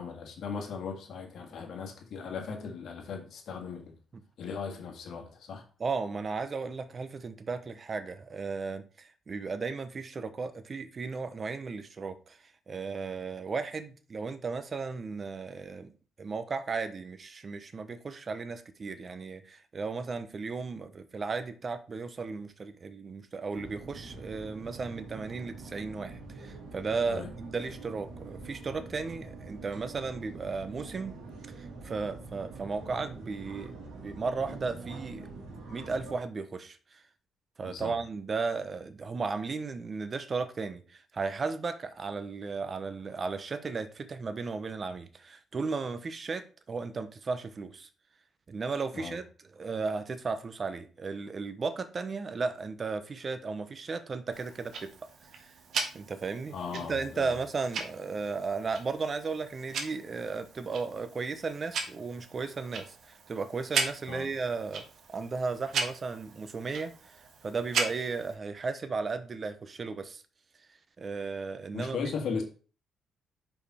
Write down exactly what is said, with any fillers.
عملاش. ده مثلا ويب سايت يعني، فهيبقى ناس كتير الافات الالافات بتستخدم الاي اي في نفس الوقت، صح؟ اه، ما انا عايز اقول لك هلفت انتباهك لحاجه. آه بيبقى دايما في اشتراكات، في في نوع نوعين من الاشتراك. آه واحد لو انت مثلا آه موقعك عادي، مش مش ما بيخش عليه ناس كتير يعني. لو مثلا في اليوم في العادي بتاعك بيوصل المشترك المشت... او اللي بيخش آه مثلا من ثمانين ل تسعين واحد، فده تمام. ده الاشتراك. في اشتراك تاني انت مثلا بيبقى موسم، ف... ف... فموقعك بي... بي- مرة واحدة في مئة ألف واحد بيخش. بالظبط. فطبعا ده, ده هم عاملين إن ده اشتراك تاني هيحاسبك على ال... على ال... على الشات اللي هيتفتح ما بينه وما بين العميل. طول ما ما فيش شات هو أنت ما بتدفعش فلوس، انما لو في اه شات آه، هتدفع فلوس عليه. ال- الباقة التانية لا، انت في شات او ما فيش شات انت كده كده بتدفع. انت فاهمني؟ انت اه انت فهمت. مثلا آه، انا برضه انا عايز اقول لك ان دي آه، بتبقى كويسه للناس ومش كويسه للناس. بتبقى كويسه للناس اللي اه هي عندها زحمه مثلا موسميه، فده بيبقى ايه، هيحاسب على قد اللي هيخش له بس. آه، مش انما كويسه في في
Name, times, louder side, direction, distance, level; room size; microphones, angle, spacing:
voice 1, 0.0-4.0 4.4-5.6 27.1-27.3 37.6-38.0 48.9-49.2 56.5-57.4 64.1-64.3 71.7-72.4, left 5 dB, 70° left, 1.8 m, -37 dB
voice 2, 5.8-15.9 16.2-31.2 31.5-35.3 35.7-37.0 37.6-47.9 48.5-49.2 49.5-55.5 55.9-67.2 67.4-70.2 71.0-72.1, right 4 dB, 40° right, 0.9 m, -35 dB
sound 1, 23.5-36.2, right 3 dB, 85° right, 2.3 m, -45 dB
Tick-tock, 54.3-68.3, right 5 dB, 65° right, 1.5 m, -38 dB
5.3 x 5.1 x 4.3 m
cardioid pair, 90°, 0 cm